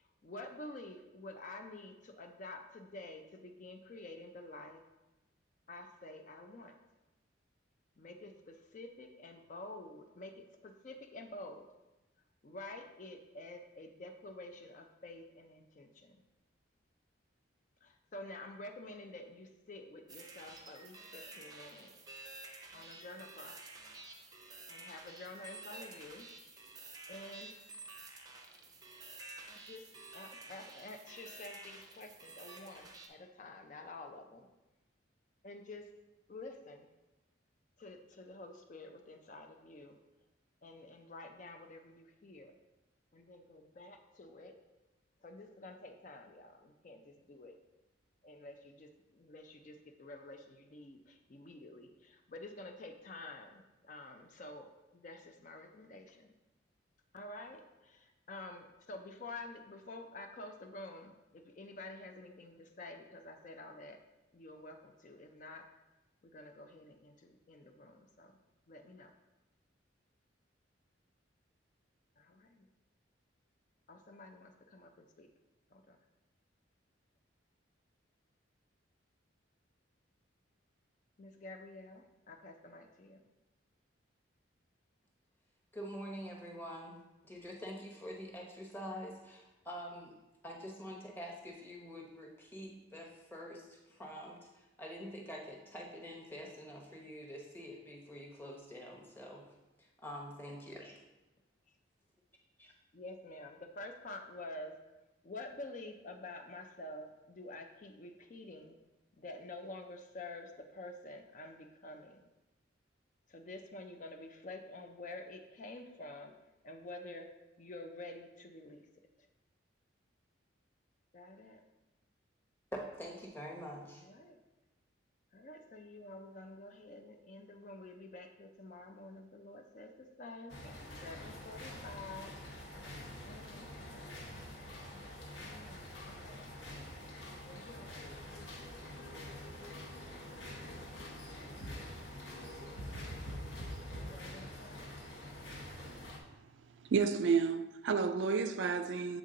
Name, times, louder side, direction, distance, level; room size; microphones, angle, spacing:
voice 1, 0.2-4.8 5.7-6.8 8.0-11.7 12.4-16.2 17.8-22.0 22.7-23.6 24.7-26.3 27.1-27.6 29.7-29.8 30.1-34.5 35.4-35.9 36.3-36.9 37.8-40.0 40.6-42.6 43.1-44.6 45.2-47.6 48.2-56.3 57.1-64.0 64.3-65.7 66.2-68.4 68.7-69.1 72.2-72.7 73.9-75.3 75.7-76.0 81.2-83.2 102.9-104.8 105.2-108.8 109.2-112.2 113.3-116.3 116.6-118.8 119.2-119.3 121.1-121.6 123.9-124.4 125.3-132.6 133.2-134.5 134.9-136.4 137.3-137.9 144.0-144.9, left 2 dB, 40° left, 0.4 m, -49 dB
inverscape-threesaw-snare, 20.1-33.1, right 3 dB, 20° right, 0.6 m, -51 dB
voice 2, 85.7-90.1 90.4-99.5 99.8-101.0 102.6-102.7 122.7-124.1, equal, 10° left, 0.9 m, -46 dB
sound 1, 130.5-146.2, left 1 dB, 65° left, 1.1 m, -47 dB
sound 2, 137.7-144.1, equal, 80° left, 1.6 m, -48 dB
voice 3, 146.9-149.2, right 5 dB, 65° right, 0.3 m, -30 dB
8.0 x 3.7 x 3.8 m
head